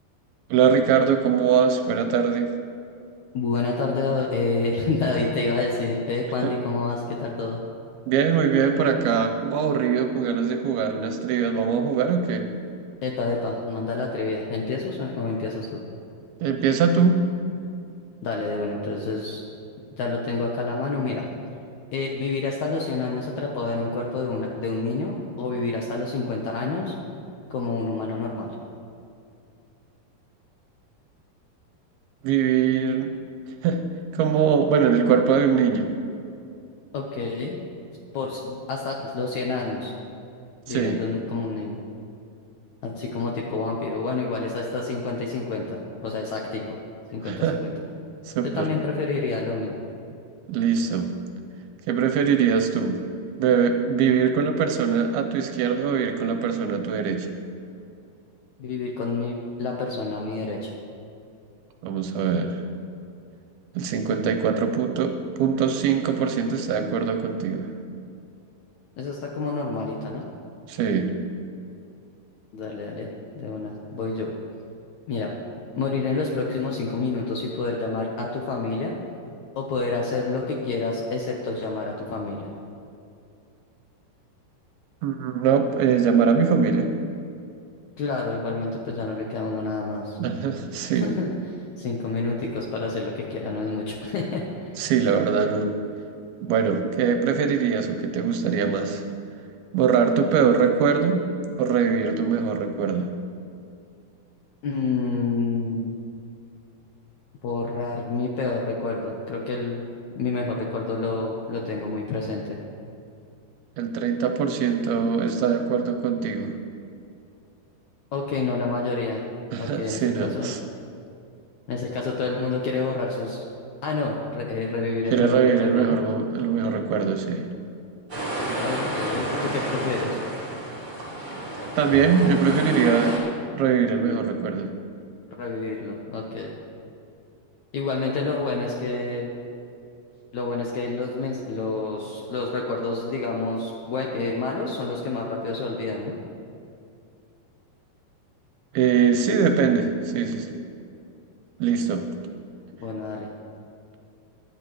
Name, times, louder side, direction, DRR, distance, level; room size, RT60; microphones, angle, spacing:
voice 1, 0.5-2.5 6.4-6.5 8.1-12.5 16.4-17.2 32.2-33.1 33.6-33.8 34.1-35.9 40.7-41.0 47.3-47.6 48.3-48.7 50.5-51.1 51.9-53.0 53.4-57.3 61.8-62.6 63.8-67.7 70.7-71.2 85.0-86.9 90.2-91.1 94.8-95.7 96.4-99.0 99.7-101.3 101.6-103.1 113.8-116.6 119.5-120.6 125.1-127.4 131.8-133.1 133.5-134.7 148.7-150.6 151.6-152.1, right 6 dB, 80° right, 6 dB, 2.6 m, -22 dB
voice 2, 3.3-7.6 13.0-15.8 18.2-19.4 20.0-21.2 21.9-26.9 27.5-28.5 36.9-37.6 38.1-39.9 40.7-41.8 42.8-46.8 47.1-47.7 48.4-49.8 58.6-60.7 69.0-70.2 72.5-73.1 73.4-74.3 75.1-75.3 75.8-79.0 79.6-82.5 88.0-90.2 91.0-91.3 91.8-94.8 104.6-105.9 107.4-109.8 110.2-112.6 118.1-119.2 119.6-120.5 121.7-123.4 123.8-126.0 126.6-126.7 128.6-130.2 135.4-136.5 137.7-139.3 140.3-146.2 152.8-153.3, left 3 dB, 70° left, -1 dB, 1.8 m, -28 dB
sound 1, 128.1-133.2, right 1 dB, 20° right, 2.5 m, -30 dB
22.0 x 10.5 x 3.1 m, 2.5 s
omnidirectional pair, 4.5 m